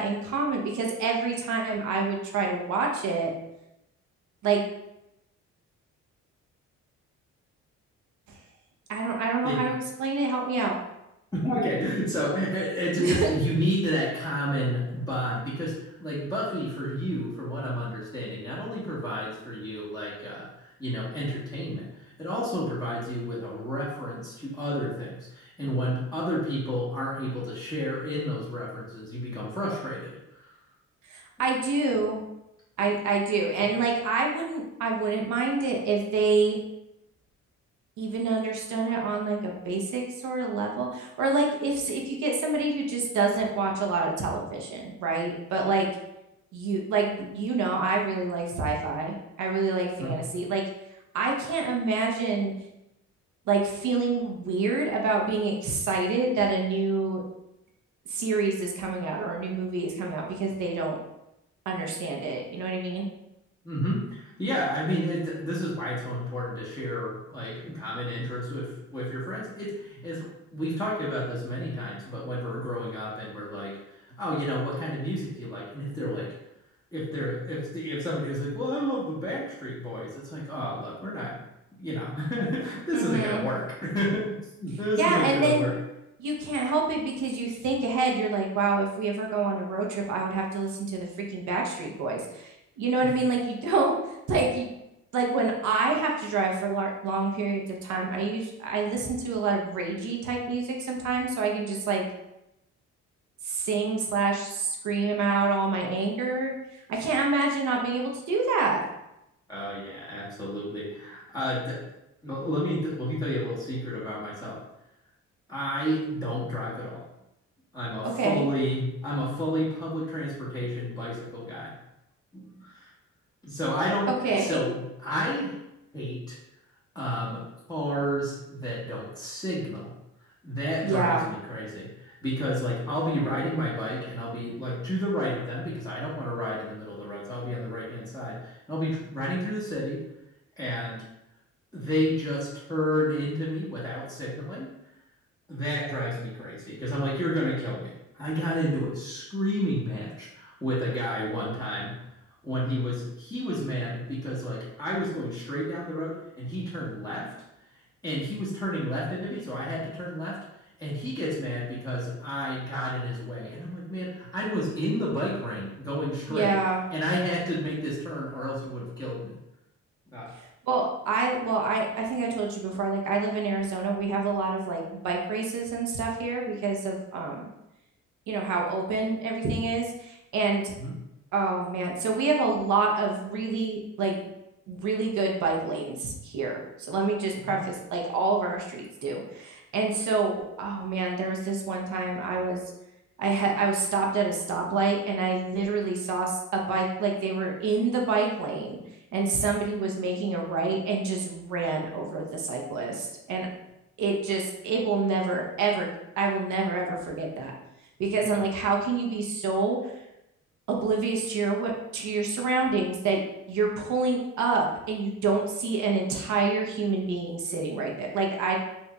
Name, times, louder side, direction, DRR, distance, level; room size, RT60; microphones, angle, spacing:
voice 1, 0.0-3.3 4.4-4.6 8.9-10.8 13.0-13.3 31.1-32.2 32.8-36.6 38.0-45.9 46.5-50.6 51.1-52.5 53.5-57.2 58.1-61.0 61.7-63.1 82.9-83.4 85.0-85.6 86.2-94.7 95.1-102.0 103.4-106.5 106.9-108.9 118.0-118.4 124.1-124.7 130.8-131.2 166.3-166.8 170.7-177.5 178.3-180.7 181.3-184.3 184.7-192.6 193.2-198.8 199.1-203.5 204.0-205.9 206.2-207.5 208.0-209.9 210.7-213.2 213.5-218.6, right 4 dB, 75° right, 0 dB, 0.8 m, -27 dB
voice 2, 11.3-30.5 50.0-50.1 63.6-76.3 76.9-81.4 81.8-85.8 93.0-93.1 109.5-111.9 112.2-114.6 115.5-117.0 117.7-121.7 122.3-122.9 123.4-125.6 125.9-126.4 126.9-129.9 130.4-140.0 140.6-141.0 141.7-144.7 145.5-152.0 152.4-157.3 158.0-160.4 160.8-166.5 166.9-169.4 170.1-170.3 180.7-180.9 187.5-187.6 208.3-208.4, equal, 15° left, -8 dB, 1.1 m, -31 dB
4.3 x 2.6 x 2.3 m, 0.86 s
cardioid pair, 90°, 30 cm